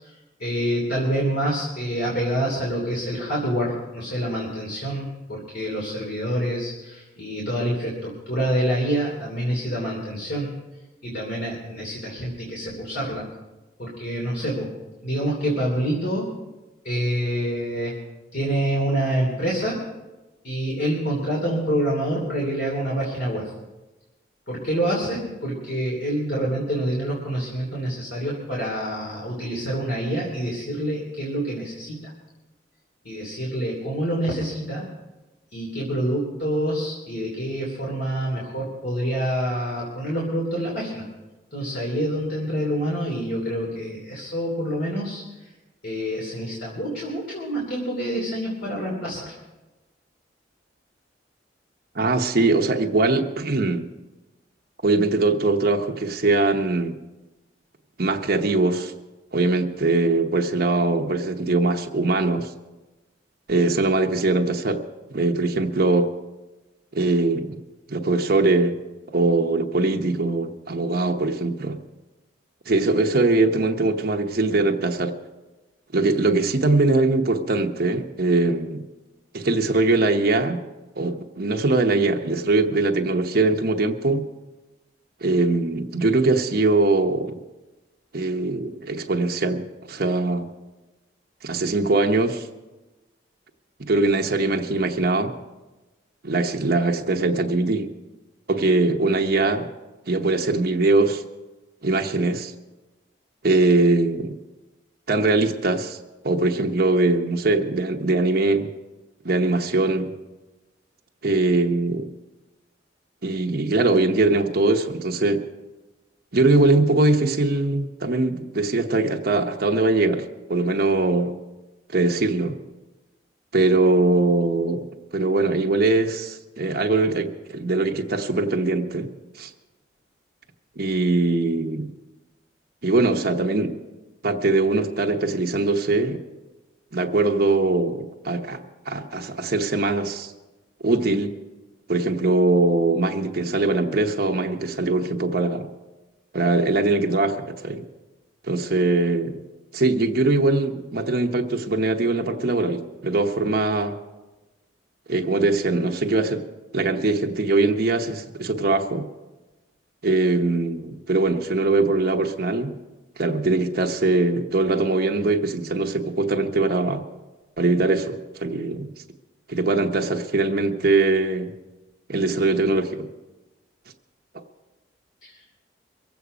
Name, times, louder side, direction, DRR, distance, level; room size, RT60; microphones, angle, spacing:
voice 1, 0.4-10.5 11.0-13.2 13.8-14.7 15.0-16.3 16.8-17.9 18.3-19.8 20.4-23.5 24.5-32.0 33.0-34.8 35.5-41.0 41.5-45.2 45.8-49.3 175.2-175.3, right 1 dB, 60° left, -3 dB, 2.9 m, -27 dB
voice 2, 51.9-53.9 54.8-56.9 58.0-58.9 59.3-62.5 63.5-64.8 65.1-66.1 66.9-67.6 67.9-68.8 69.1-71.8 72.7-75.1 75.9-78.8 79.3-80.6 81.0-84.2 85.2-87.4 88.1-90.5 91.4-92.5 93.9-95.3 96.2-97.9 98.5-99.7 100.1-101.2 101.8-102.5 103.4-104.4 105.1-106.0 106.2-108.7 109.2-110.1 111.2-112.1 113.2-115.4 116.3-121.4 121.9-122.6 123.5-124.8 125.1-129.1 129.4-129.5 130.8-131.9 132.8-133.7 134.2-136.2 136.9-138.6 138.9-140.3 140.8-141.3 141.9-145.7 146.3-147.8 148.5-149.3 149.7-154.0 155.1-156.4 156.7-159.0 160.0-162.7 163.2-167.0 167.6-168.9 169.5-171.5 172.1-173.1, right 2 dB, 55° right, 3 dB, 0.9 m, -21 dB
23.0 x 8.3 x 5.0 m, 1.1 s
head